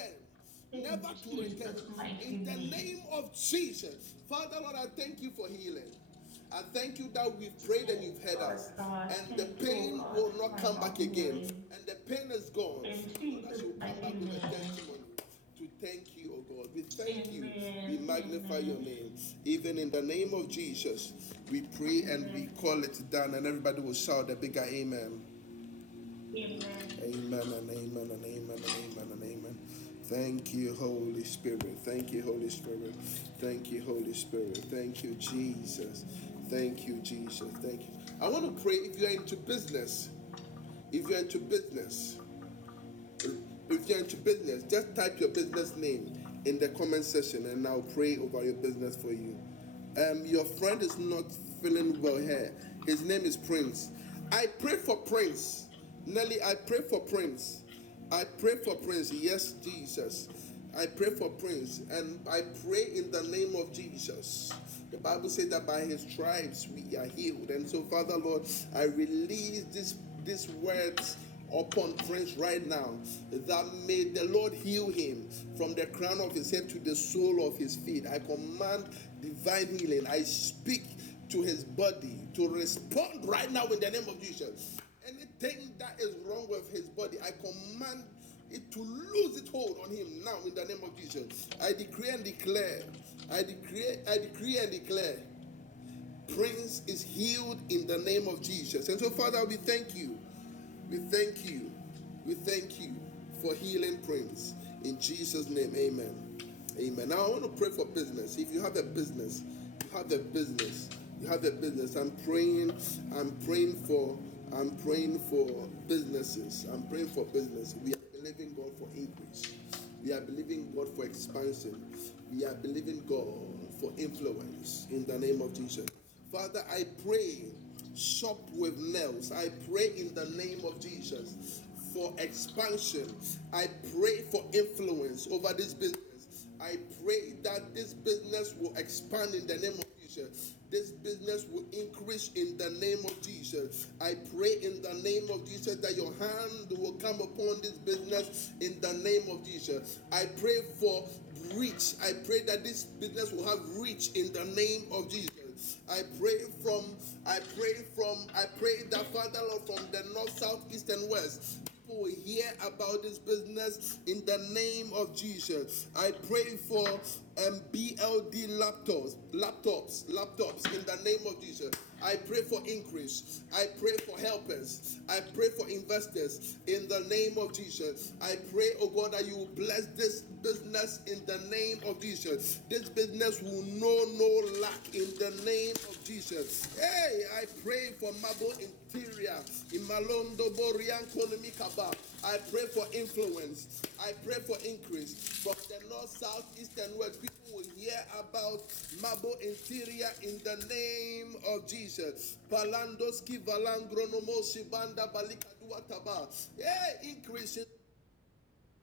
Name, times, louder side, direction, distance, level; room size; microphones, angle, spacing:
voice 1, 0.7-1.0 1.3-2.9 7.8-8.0 8.3-11.6 12.8-14.7 17.1-19.0 22.0-22.5 26.3-26.9, equal, 60° right, 6.3 m, -42 dB
voice 2, 1.8-2.3 3.7-3.9 5.9-6.0 6.3-6.4 13.6-13.7 14.1-15.1 20.6-21.0 21.5-22.0 26.6-27.8 28.5-29.0 32.6-33.7 34.5-34.7 35.3-35.4 37.2-37.7 38.1-38.7 39.7-39.8 40.3-40.5 41.0-41.1 42.2-42.8 43.2-43.3 43.7-43.8 45.5-45.6 46.2-46.3 50.7-51.0 51.8-52.4 52.8-53.0 53.6-53.7 54.1-54.7 55.2-55.9 56.2-56.4 57.2-57.3 57.7-57.8 58.1-58.2 59.1-59.2 59.6-59.8 64.5-64.7 64.9-65.0 67.6-67.7 70.2-71.1 71.7-72.1 80.0-80.2 90.2-90.3 90.8-91.6 92.8-93.4 101.9-102.0 106.4-106.5 110.6-111.0 112.7-112.9 113.8-114.0 116.6-116.7 117.1-117.2 119.4-119.9 121.1-121.4 121.9-122.0 122.4-122.6 124.1-124.3 125.6-125.7 126.0-126.5 130.3-130.8 131.1-133.2 143.8-143.9 145.3-145.4 147.9-148.3 150.4-150.5 151.4-152.2 153.1-153.2 157.4-157.7 158.3-159.3 159.5-160.5 164.8-164.9 165.4-165.5 166.1-166.2 166.8-167.2 170.5-170.9 171.9-172.1 182.3-182.4 182.8-182.9 185.8-185.9 186.7-186.8 192.1-192.3 194.3-194.4 195.6-195.7 196.1-196.2 206.2-206.3 206.8-206.9 207.3-207.4, left 6 dB, 90° left, 1.8 m, -48 dB
voice 3, 19.5-20.4 21.8-22.0 22.6-22.8 23.1-23.6 24.1-24.2 24.6-25.0 27.3-27.4 30.1-31.0 31.9-32.0 33.4-33.5 33.9-34.0 34.3-34.4 34.7-34.8 35.3-35.5 36.5-36.7 38.2-39.2 41.1-41.2 41.5-41.6 43.9-45.1 45.4-45.5 45.8-46.0 46.5-47.0 47.6-48.9 50.0-51.2 51.6-52.4 52.9-53.2 53.5-53.7 54.3-54.8 55.1-55.3 56.1-56.8 57.1-57.3 58.1-58.5 58.9-59.4 61.0-61.1 61.9-62.0 62.3-62.4 62.7-62.8 63.1-63.6 65.0-65.2 65.7-65.8 66.2-66.4 67.5-67.6 67.9-68.4 68.8-69.3 70.6-70.9 71.5-72.9 73.5-73.6 73.9-74.9 76.0-76.6 76.9-77.5 77.9-78.0 78.6-78.8 79.5-80.2 80.7-80.8 81.3-81.9 82.4-82.6 83.0-83.7 89.1-89.3 89.5-89.7 91.6-91.7 92.1-92.2 92.5-92.7 93.3-93.4 93.8-94.2 94.5-95.1 96.4-96.5 97.2-97.4 97.7-98.2 98.9-99.8 101.1-101.3 102.5-102.6 103.4-103.5 103.8-104.2 104.8-104.9 105.3-105.9 106.8-107.7 109.0-109.1 110.1-110.4 111.6-112.7 113.2-114.1 114.5-115.5 115.9-116.2 117.0-117.1 117.9-118.0 120.1-120.2 121.4-121.5 122.4-122.5 123.1-123.2 124.9-125.5 126.7-127.3 128.1-128.3 128.6-129.1 129.4-129.9 132.0-132.1 132.6-132.8 133.5-133.7 134.0-134.1 134.5-135.1 135.4-135.5 137.1-137.2 138.1-138.4 139.1-139.3 141.3-141.4 142.4-143.0 144.0-144.5 145.0-145.4 145.7-145.9 146.2-146.3 147.0-147.1 147.4-147.5 147.9-148.2 148.8-149.2 149.7-149.8 150.1-151.0 151.6-151.7 152.0-152.6 153.2-153.6 154.6-154.8 155.9-156.4 156.7-156.8 157.3-157.7 158.0-159.2 160.2-160.5 161.1-161.2 162.0-162.1 162.8-162.9 163.6-163.7 164.3-165.0 165.5-165.6 166.0-166.4 166.7-167.0 167.4-168.2 168.5-169.0 169.3-169.8 170.1-170.2 171.1-171.2 172.0-172.4 173.5-174.0 174.2-174.4 175.1-176.3 176.7-177.5 177.8-177.9 178.2-179.2 179.7-180.1 180.7-180.9 181.3-181.7 182.3-182.4 183.0-184.7 185.0-185.7 186.8-187.2 187.7-187.8 188.2-188.5 189.9-191.3 191.8-191.9 192.2-192.6 192.9-193.3 198.4-198.5 199.0-199.3 200.8-200.9 201.5-201.6 202.5-203.1 203.5-204.4 204.7-204.8 206.7-206.9, left 4 dB, 40° left, 0.5 m, -32 dB
sound 1, 184.2-200.8, left 10 dB, 60° left, 1.9 m, -50 dB
16.5 x 14.0 x 5.7 m
head